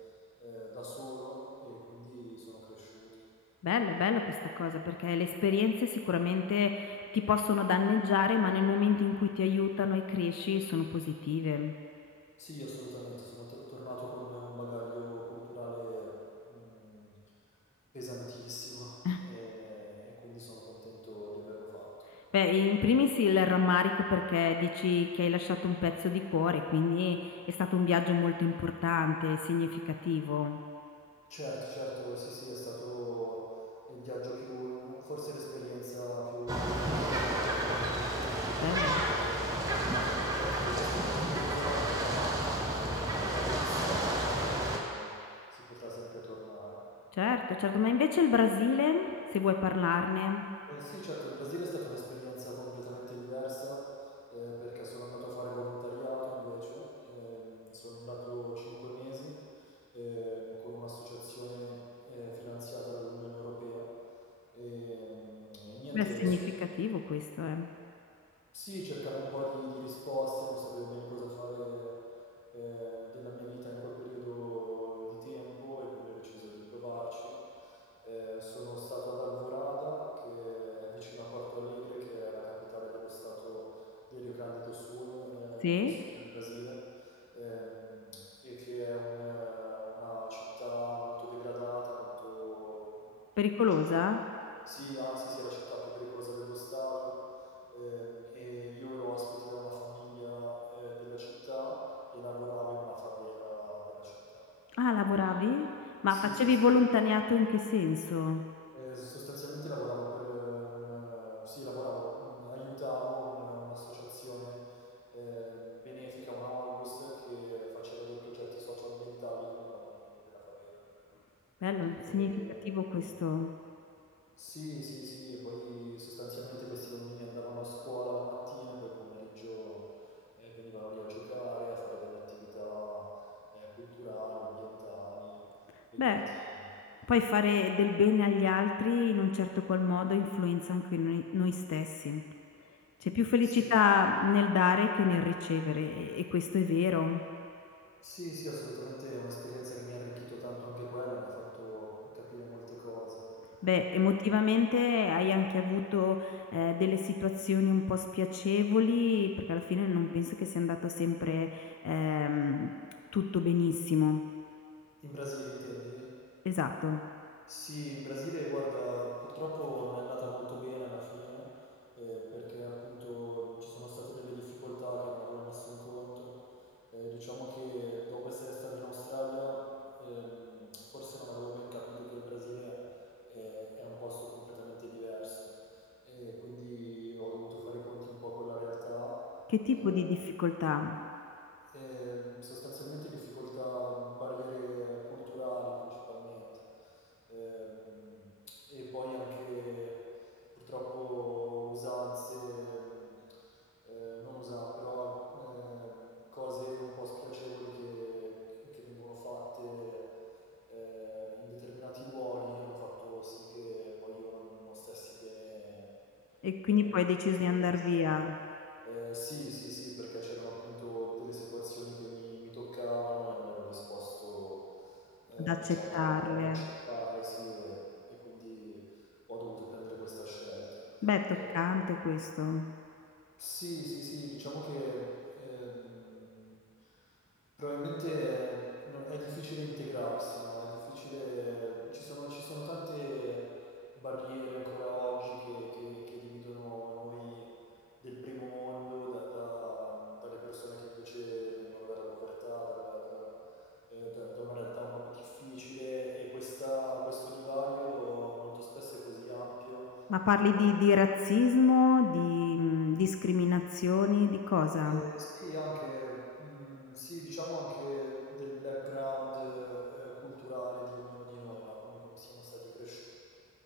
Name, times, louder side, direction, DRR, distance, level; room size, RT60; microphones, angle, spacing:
voice 1, 0.4-3.1 12.4-16.2 16.4-17.1 17.9-21.9 31.3-33.5 33.9-38.3 38.9-42.2 42.7-45.1 45.5-46.8 50.7-53.8 54.3-59.4 59.9-61.8 62.1-63.9 64.5-66.5 68.5-71.9 72.5-77.3 77.6-77.8 78.0-83.6 84.1-92.8 93.2-93.9 94.7-97.2 97.7-101.8 102.1-104.4 105.1-105.5 106.1-106.8 108.7-114.6 115.1-120.7 122.0-123.1 124.4-129.8 130.4-133.0 133.5-135.4 135.9-136.2 136.6-136.7 143.4-143.7 148.0-153.2 154.0-154.3 165.0-166.1 167.5-171.7 172.0-176.3 176.9-179.6 180.0-182.7 183.3-185.5 186.0-189.2 189.7-190.1 191.7-196.5 197.3-198.3 198.7-199.9 200.5-203.2 203.8-208.4 208.7-210.0 210.7-215.9 216.7-217.0 217.4-217.6 217.9-218.2 218.8-224.6 224.9-225.0 225.3-228.8 229.3-231.7 233.4-236.6 237.6-243.4 244.0-247.5 248.0-253.3 253.9-260.0 260.4-260.6 264.8-273.0, equal, 30° left, -5 dB, 1.2 m, -41 dB
voice 2, 3.6-11.7 19.0-19.2 22.3-30.6 38.6-39.0 47.2-50.4 65.9-66.4 66.8-67.7 85.6-85.9 93.4-94.2 104.8-105.7 106.0-108.4 121.6-122.3 122.7-123.5 136.0-136.2 137.1-142.2 143.0-147.2 153.6-162.7 163.1-164.2 166.5-167.0 189.5-191.0 216.4-218.3 225.4-226.6 231.0-232.7 260.1-265.0, left 6 dB, 85° left, 6 dB, 0.3 m, -28 dB
sound 1, 36.5-44.8, right 1 dB, 15° right, 0.5 m, -31 dB
8.1 x 3.9 x 5.7 m, 2.7 s
head